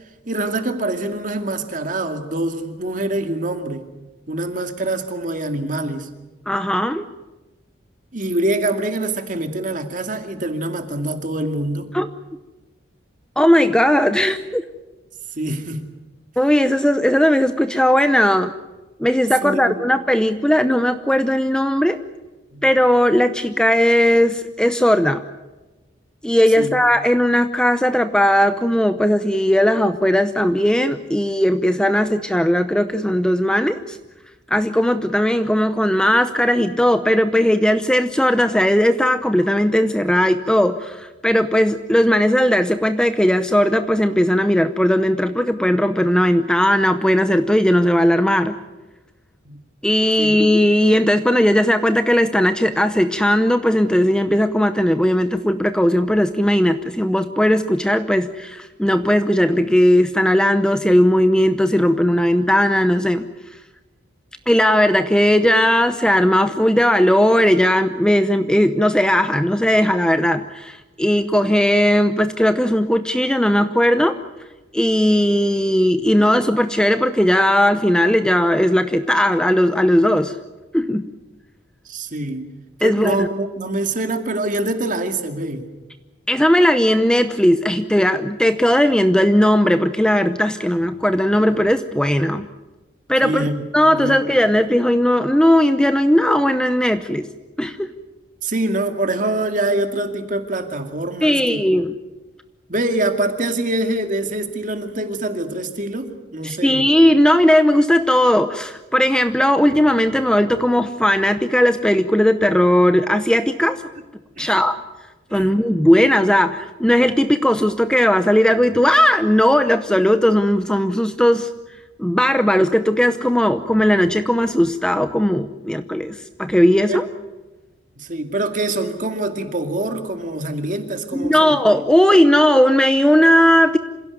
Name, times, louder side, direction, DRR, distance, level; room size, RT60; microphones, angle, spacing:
voice 1, 0.3-3.8 4.3-6.1 8.1-11.9 15.4-15.8 19.4-19.8 22.5-22.7 26.6-26.8 49.5-49.6 50.2-50.4 81.9-82.5 82.8-85.7 93.2-94.2 98.4-101.6 102.7-106.9 114.4-114.5 115.3-115.5 126.9-127.0 128.0-131.6, right 2 dB, 40° right, 6 dB, 2.3 m, -25 dB
voice 2, 6.5-7.0 11.9-12.1 13.4-14.6 16.4-18.5 19.0-22.0 22.6-25.2 26.2-34.0 34.5-48.6 49.8-63.3 64.5-74.2 74.7-80.3 80.7-81.1 82.8-83.3 86.3-92.4 93.1-93.5 93.7-97.3 97.6-97.9 101.2-101.9 106.4-113.8 114.4-114.8 115.3-121.5 122.0-127.1 131.1-133.8, equal, 5° left, 9 dB, 0.7 m, -17 dB
27.0 x 16.5 x 9.4 m, 1.1 s
head